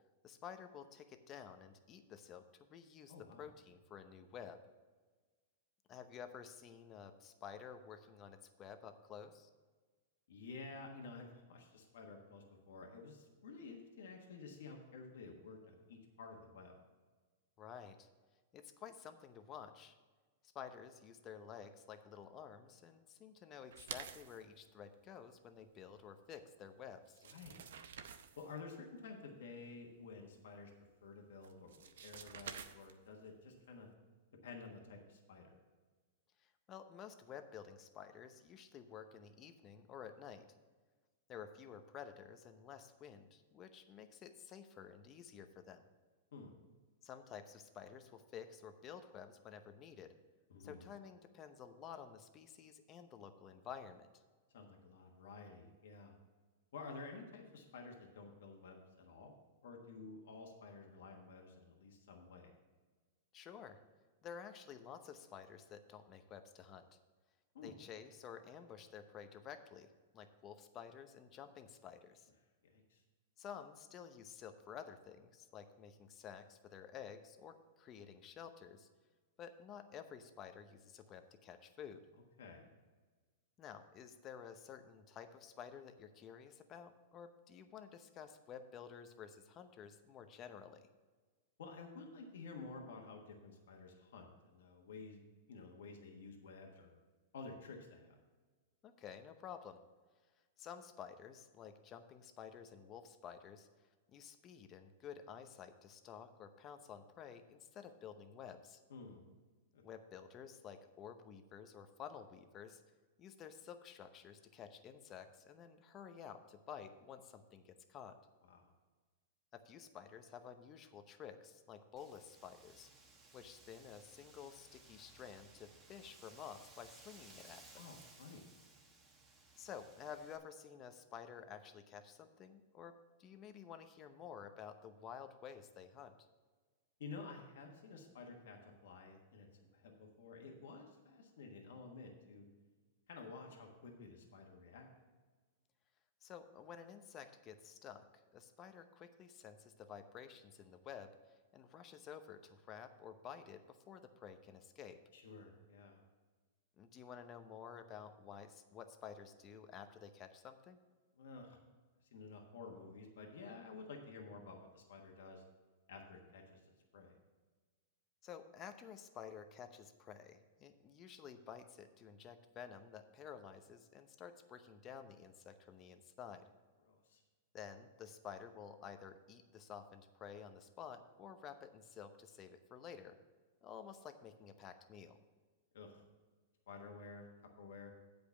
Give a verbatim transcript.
the spider will take it down and eat the silk to reuse Oh, the wow. protein for a new web. Have you ever seen a spider working on its web up close? Yeah, you know, I've watched a spider up close before. It was really interesting actually to see how carefully it worked on each part of the web. Right. It's quite something to watch. Spiders use their legs like little arms and seem to know exactly where each thread goes when they build or fix their webs. Right. Well, are there certain times of day when spiders prefer to build or repair their webs, or does it just kind of depend on the type of spider? Well, most web building spiders usually work in the evening or at night. There are fewer predators and less wind, which makes it safer and easier for them. Hmm. Some types of spiders will fix or build webs whenever needed, so Mm. timing depends a lot on the species and the local environment. Sounds like a lot of variety. Yeah. Well, are there any types of spiders that don't build webs at all, or do all spiders rely on webs in at least some way? Sure, there are actually lots of spiders that don't make webs to hunt. They Hmm. chase or ambush their prey directly, like wolf spiders and jumping spiders. Yikes. Some still use silk for other things, like making sacs for their eggs or creating shelters, but not every spider uses a web to catch food. Okay. Now, is there a certain type of spider that you're curious about, or do you want to discuss web builders versus hunters more generally? Well, I would like to hear more about how different spiders hunt and the ways, you know, the ways they use webs or other tricks they have. Okay, no problem. Some spiders, like jumping spiders and wolf spiders, use speed and good eyesight to stalk or pounce on prey instead of building webs. Hmm. Web builders, like orb weavers or funnel weavers, use their silk structures to catch insects and then hurry out to bite once something gets caught. Wow. A few spiders have unusual tricks, like bolus spiders, which spin a single sticky strand to fish for moths by swinging it at them. Oh, funny. So, have you ever seen a spider actually catch something? Or do you maybe want to hear more about the wild ways they hunt? You know, I have seen a spider catch a fly in its web before. It was fascinating, I'll admit, to kind of watch how quickly the spider reacted. So, when an insect gets stuck, a spider quickly senses the vibrations in the web and rushes over to wrap or bite it before the prey can escape. Sure, yeah. Do you want to know more about why, s- what spiders do after they catch something? Well, I've seen enough horror movies, but yeah, I would like to hear more about what the spider does after it catches its prey. So, after a spider catches prey, it usually bites it to inject venom that paralyzes and starts breaking down the insect from the inside. Gross. Then, the spider will either eat the softened prey on the spot or wrap it in silk to save it for later, almost like making a packed meal. Ugh. Spiderware, Tupperware.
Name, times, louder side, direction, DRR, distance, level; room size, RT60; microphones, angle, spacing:
voice 1, 0.2-4.6 5.9-9.5 17.6-18.1 18.5-20.0 20.5-27.2 36.4-40.5 41.3-45.9 47.0-50.1 50.6-54.1 63.3-63.8 64.2-67.0 67.6-69.9 70.1-72.3 73.4-78.9 79.4-82.0 83.6-90.9 98.8-99.8 100.6-103.7 104.1-108.8 109.8-112.8 113.2-118.2 119.5-122.9 123.3-127.9 129.6-136.2 146.2-148.1 148.3-155.0 156.8-160.8 168.2-176.4 177.5-183.2 183.6-185.2, left 8 dB, 30° left, 8 dB, 0.7 m, -52 dB
voice 2, 3.1-3.4 10.3-16.7 27.2-27.6 28.4-30.7 31.0-33.9 34.4-35.6 46.3-46.5 50.5-50.8 54.5-56.2 56.7-59.4 59.6-62.5 67.5-67.7 72.6-73.0 82.4-82.7 91.6-95.2 95.5-96.9 97.3-98.2 108.9-109.2 109.7-109.8 118.5-118.7 127.8-128.4 137.0-142.4 143.1-145.0 155.1-156.0 161.2-161.6 162.1-165.4 165.9-167.1 176.8-177.2 185.7-186.0 186.7-187.3 187.6-187.9, left 4 dB, 80° left, 1 dB, 1.4 m, -52 dB
sound 1, 23.7-24.4 26.6-26.7 27.1-28.6 31.4-33.1, right 7 dB, 80° right, 0.7 m, -50 dB
Wind, 122.0-130.4, right 3 dB, 20° right, 1.2 m, -62 dB
8.5 x 5.2 x 7.0 m, 1.4 s
hypercardioid pair, 140°, 0 cm